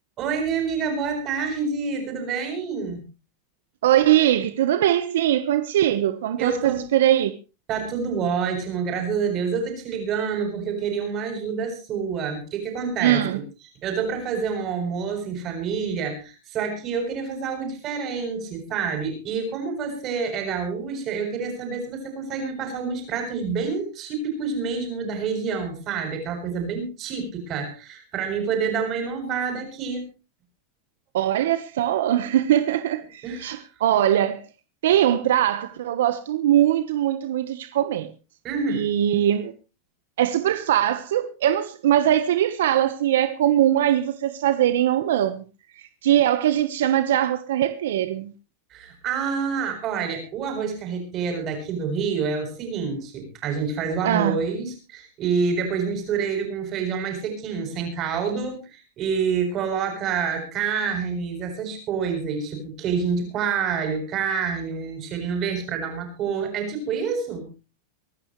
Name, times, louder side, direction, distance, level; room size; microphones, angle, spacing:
voice 1, 0.2-3.0 6.4-6.8 7.7-13.3 13.8-30.1 33.2-33.6 38.4-38.9 48.7-67.5, right 5 dB, 30° right, 7.1 m, -27 dB
voice 2, 3.8-7.3 13.0-13.4 31.1-34.5 34.8-38.1 38.7-39.5 40.2-45.4 45.8-48.3 54.0-54.4, right 11 dB, 85° right, 1.2 m, -21 dB
24.5 x 12.5 x 3.2 m
supercardioid pair, 155°, 0 cm